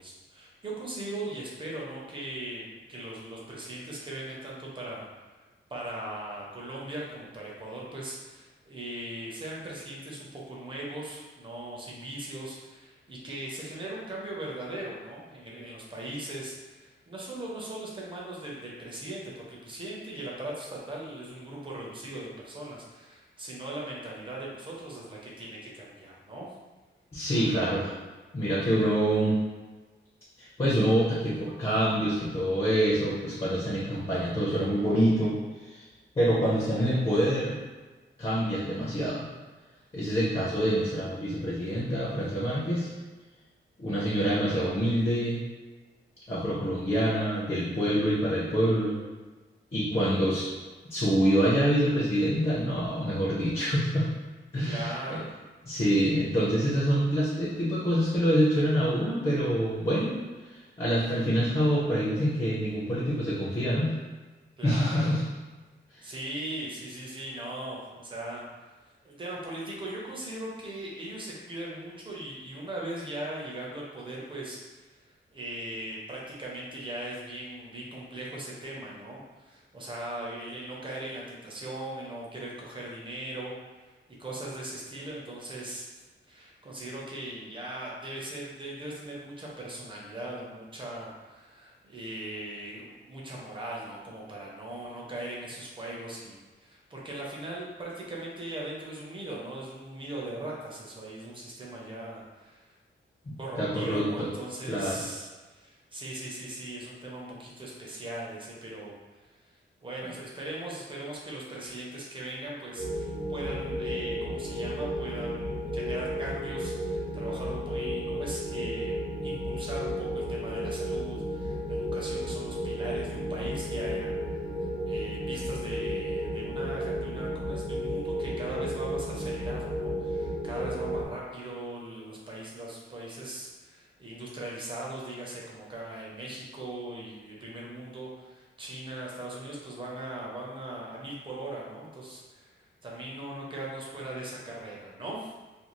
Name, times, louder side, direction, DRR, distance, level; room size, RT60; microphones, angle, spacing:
voice 1, 0.0-5.1 5.7-26.5 27.3-27.7 54.6-55.3 64.6-65.2 66.0-68.7 69.0-75.0 75.3-83.5 84.2-85.9 86.3-102.8 103.4-109.3 109.8-145.3, right 1 dB, 25° right, -4 dB, 0.6 m, -39 dB
voice 2, 27.1-27.8 28.3-29.4 30.4-35.9 36.2-37.6 38.2-39.2 39.9-42.9 43.8-45.4 46.3-48.9 49.7-50.5 50.8-54.1 54.5-55.2 55.7-60.2 60.4-63.9 64.6-65.2 66.0-66.1 103.3-104.3 104.7-105.0, equal, 25° left, -7 dB, 0.5 m, -26 dB
sound 1, 112.8-131.1, equal, 60° right, 0.8 m, -33 dB
2.5 x 2.3 x 2.9 m, 1.3 s
wide cardioid pair, 175°, 20 cm